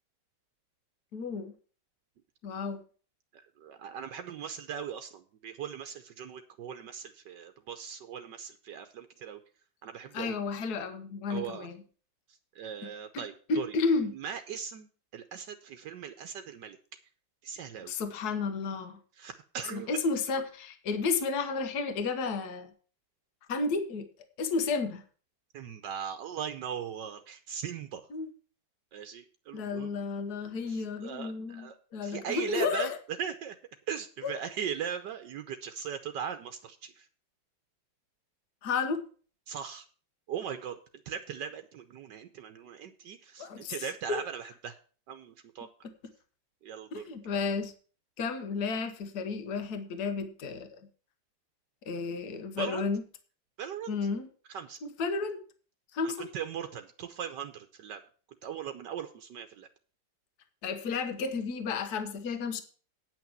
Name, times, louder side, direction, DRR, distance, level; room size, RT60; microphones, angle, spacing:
voice 1, 1.1-1.5 2.4-2.8 10.1-11.8 13.1-13.2 13.5-14.1 17.9-19.0 19.7-22.7 23.5-24.1 24.4-25.0 28.1-28.3 29.5-33.0 34.2-34.4 38.6-39.0 43.4-44.2 46.9-47.7 48.2-50.7 51.8-53.0 53.9-54.3 55.0-55.4 55.9-56.3 60.6-62.6, left 4 dB, 60° left, 8 dB, 1.6 m, -32 dB
voice 2, 3.3-9.4 9.8-10.4 11.3-11.7 12.5-13.7 14.0-16.8 17.4-17.9 19.2-20.0 25.5-28.1 28.9-29.9 30.7-31.8 32.0-32.9 33.2-33.6 33.9-37.1 39.5-39.9 40.3-40.8 41.1-44.8 45.1-45.7 46.6-47.0 52.6-52.9 53.6-54.0 54.5-54.8 56.0-58.0 58.4-59.7, right 8 dB, 75° right, 8 dB, 1.4 m, -39 dB
9.6 x 6.0 x 7.2 m, 0.40 s
omnidirectional pair, 2.0 m